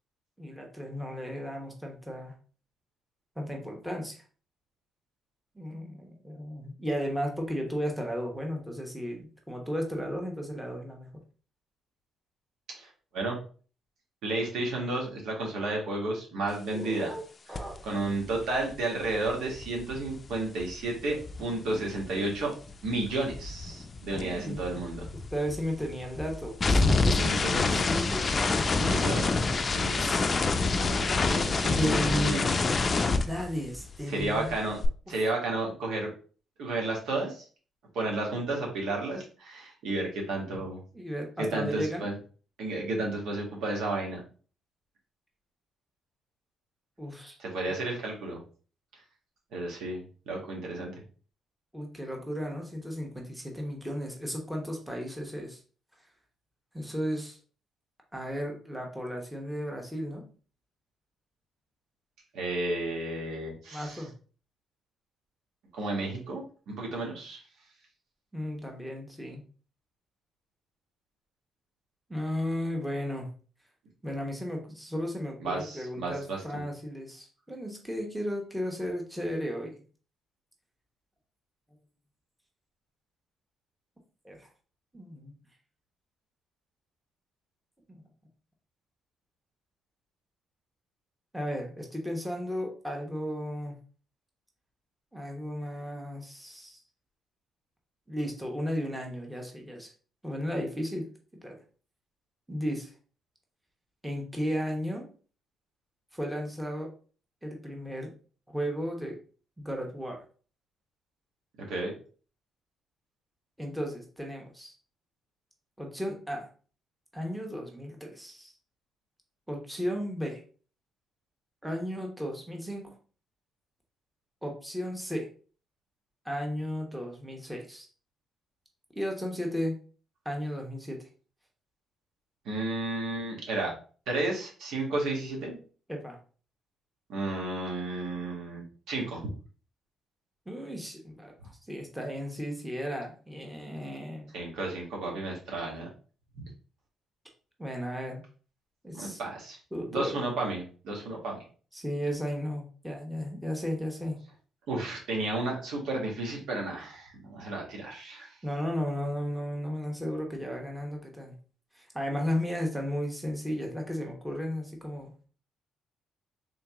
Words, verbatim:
y la tres no le damos tanta, tanta importancia. Mm, Y además porque yo tuve hasta la dos, bueno, entonces si como tuve hasta la dos, entonces la dos es la mejor. Bueno, PlayStation dos es la consola de juegos más vendida, con un total de alrededor de ciento cincuenta y siete punto sesenta y ocho millones de unidades en todo el mundo. A ver si me tenía el dato. Unidades de Sería verdad. bacano, sería bacano coger, cogerlas todas, ponerlas juntas, apilarlas y ver qué tanto, Y ver qué hasta dónde tanto llegan. espacio, qué, qué tanto espacio ocupa esa vaina. Uf, Se podría hacer el cálculo, pero sí, loco, interesante. uy, qué locura, ¿no? ciento cincuenta y siete millones. ¿Eso cuántos países es? Eso es, a ver, la población de Brasil, ¿no? Eh, Más o- como en México, un poquito menos. mm, también, sí. Ay, bueno. Bueno, a mí se me, ocu- solo se me ocurren Vas, vas, preguntas vas tú. fáciles. Bueno, es que quiero, quiero ser chévere hoy. A ver. Mm, A ver, estoy pensando algo, algo más. Listo, una de un año, ya sé, ya sé. Bueno, la difícil, ¿qué tal? Dice, ¿en qué año fue lanzado el primer juego de God of War? Ok. Entonces, tenemos opción A, año dos mil tres. Opción B, año dos mil cinco. Opción C, año dos mil seis. Y opción siete, año dos mil siete. Mm, era tres, cinco, seis y siete. Epa. cinco. Uy, sí, vamos, sí, está bien, sí, sí era. Bien. cinco, cinco, papi, me extraña. Bueno, a ver. Muy Es fácil. tu dos uno turno. para mí. dos uno para mí. Sí, es ahí no. Ya, ya, ya sé, ya sé. Uf, tenía una súper difícil, pero nada. No se la va a tirar. No, no, no, no, no, no, no me aseguro que ya va ganando, ¿qué tal? Además, las mías están muy sencillas, las que se me ocurren, así como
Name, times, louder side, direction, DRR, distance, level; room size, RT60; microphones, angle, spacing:
voice 1, 0.4-2.3 3.4-4.2 5.5-11.2 16.7-17.2 17.5-17.8 24.1-24.6 25.3-27.5 27.8-28.3 28.6-29.0 30.0-30.3 31.7-32.5 33.2-34.5 35.1-35.2 40.9-42.1 47.0-47.4 51.7-55.6 56.7-57.4 58.1-60.3 63.7-64.1 68.3-69.4 72.1-73.3 74.0-79.8 84.2-84.5 84.9-85.4 87.9-88.0 91.3-93.8 95.1-96.8 98.1-99.9 100.2-101.0 101.4-101.6 102.5-102.9 104.0-105.0 106.1-106.9 107.4-108.1 108.5-109.2 109.6-110.2 113.6-114.7 115.8-116.5 117.1-118.5 119.5-120.4 121.6-122.9 124.4-125.3 126.2-127.9 128.9-129.8 130.2-131.0 135.9-136.2 140.5-144.3 147.6-148.2 148.8-149.2 149.7-150.1 151.7-154.2 158.4-161.3 161.7-165.1, equal, 5° right, 1 dB, 1.1 m, -34 dB
voice 2, 12.8-13.4 14.2-17.1 17.5-22.5 22.8-25.0 27.2-28.1 28.8-30.4 30.8-32.6 34.1-34.8 35.1-36.1 36.6-37.5 37.9-40.8 41.4-42.1 42.6-44.2 47.4-48.4 49.5-51.0 62.3-64.0 65.7-67.4 75.4-76.6 111.6-111.9 132.4-133.7 134.1-135.6 137.1-139.2 144.3-145.9 148.9-149.6 149.9-151.4 154.7-158.4, right 2 dB, 80° right, -1 dB, 1.5 m, -32 dB
sound 1, 17.5-17.8 18.0-22.4 22.7-34.0 34.2-34.9, left 3 dB, 35° left, 0.4 m, -28 dB
3.8 x 2.8 x 3.6 m, 0.39 s
cardioid pair, 90°, 0 cm